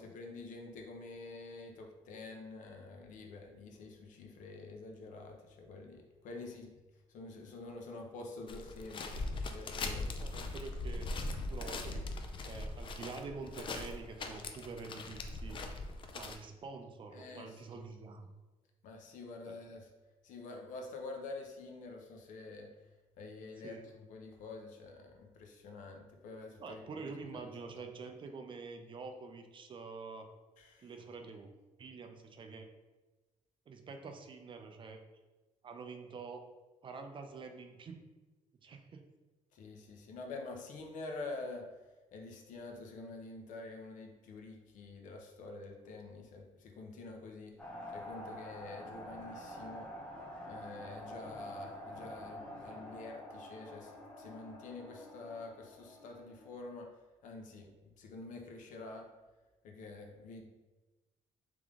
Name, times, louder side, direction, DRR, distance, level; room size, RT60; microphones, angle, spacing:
voice 1, 0.0-6.8 7.1-9.1 9.5-10.1 17.1-17.8 18.8-19.9 20.2-22.7 23.2-27.1 27.3-27.4 30.6-30.9 39.5-41.7 42.1-47.5 47.9-49.9 50.5-56.9 57.2-59.1 59.6-60.4, left 3 dB, 80° left, 2 dB, 0.8 m, -47 dB
sound 1, 8.5-16.4, left 2 dB, 40° left, 0.4 m, -40 dB
voice 2, 10.1-11.1 11.5-12.1 12.4-15.6 16.1-18.3 19.5-19.6 23.6-23.9 26.6-30.3 30.8-31.5 31.8-32.7 33.7-35.0 35.6-36.4 36.8-38.0 38.6-39.0 51.3-51.4, right 4 dB, 40° right, 6 dB, 0.5 m, -47 dB
sound 2, 47.6-56.6, left 1 dB, 10° left, 0.9 m, -47 dB
3.5 x 3.4 x 3.6 m, 1.2 s
cardioid pair, 125°, 13 cm